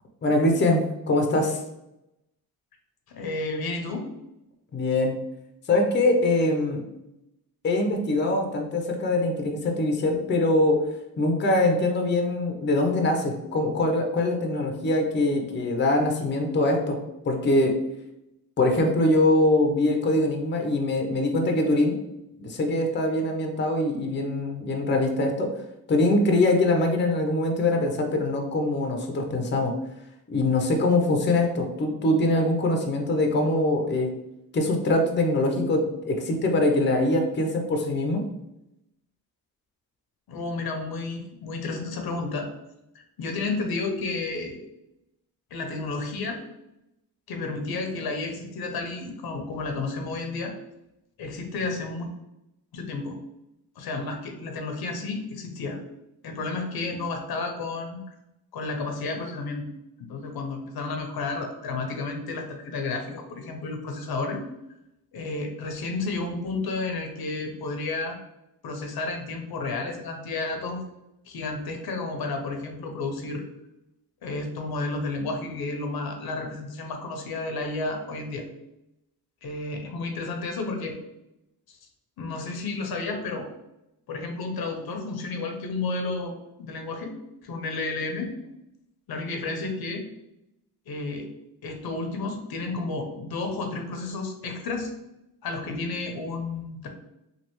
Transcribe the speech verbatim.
Buenas, Cristian, ¿cómo estás? Eh, bien, ¿y tú? Bien. ¿Sabes qué? Em, he investigado bastante acerca de la inteligencia artificial, pero nunca entiendo bien de dónde nace, cómo- cuál, cuál es la tecnología que, que da nacimiento a esto. Porque, por ejemplo, yo vi el código Enigma y me, me di cuenta que Turing, sé que está bien ambientado y, y bien, bien realista esto, Turing creía que las máquinas en algún momento iban a pensar, pero no como nosotros pensamos. Y no sé cómo funciona esto. ¿Tú, tú tienes algún conocimiento de cómo... eh, ¿qué sustrato tecnológico existe para que las I As piensen por sí mismos? Oh, mira, muy, muy interesante esa pregunta. Yo tenía entendido que en la tecnología que permitía que la I A existiera tal y como, como la conocemos hoy en día, existe hace mu- mucho tiempo. O sea, más que la tecnología en sí existía. El problema es que no bastaba con, con la capacidad de procesamiento. Entonces, cuando empezaron a mejorar dramáticamente las tarjetas gráficas, por ejemplo, y los procesadores, eh, recién se llegó a un punto en el que podría procesar en tiempo real esa cantidad de datos gigantesca como para, por ejemplo, producir eh, estos modelos de lenguaje que es lo más, la representación más conocida de la I A hoy en día. Eh, es muy interesante eso porque no sé si lo sabías, pero, por ejemplo, un traductor funciona igual que un modelo de lenguaje, que un L L M. La única diferencia es que eh, estos últimos tienen como dos o tres procesos extras a los que tiene un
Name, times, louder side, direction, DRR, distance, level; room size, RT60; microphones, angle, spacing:
voice 1, 0.2-1.6 4.7-5.2 5.7-6.8 7.6-10.8 11.2-17.0 17.2-17.7 18.6-22.0 22.4-25.5 25.9-29.7 30.3-34.1 34.5-38.2, left 2 dB, 30° left, 3 dB, 0.6 m, -23 dB
voice 2, 3.1-4.1 40.3-42.5 42.9-44.6 45.5-46.4 47.3-50.5 51.2-52.1 52.7-53.1 53.8-55.8 56.2-58.0 58.5-59.7 60.0-64.4 65.1-68.2 68.6-70.8 71.2-73.4 74.2-78.5 79.4-81.0 81.7-81.8 82.2-83.5 84.1-87.1 87.4-88.3 89.1-90.1 90.9-91.3 91.6-94.9 95.4-96.9, left 3 dB, 70° left, 4 dB, 0.7 m, -31 dB
3.3 x 2.3 x 3.0 m, 0.88 s
cardioid pair, 75°, 39 cm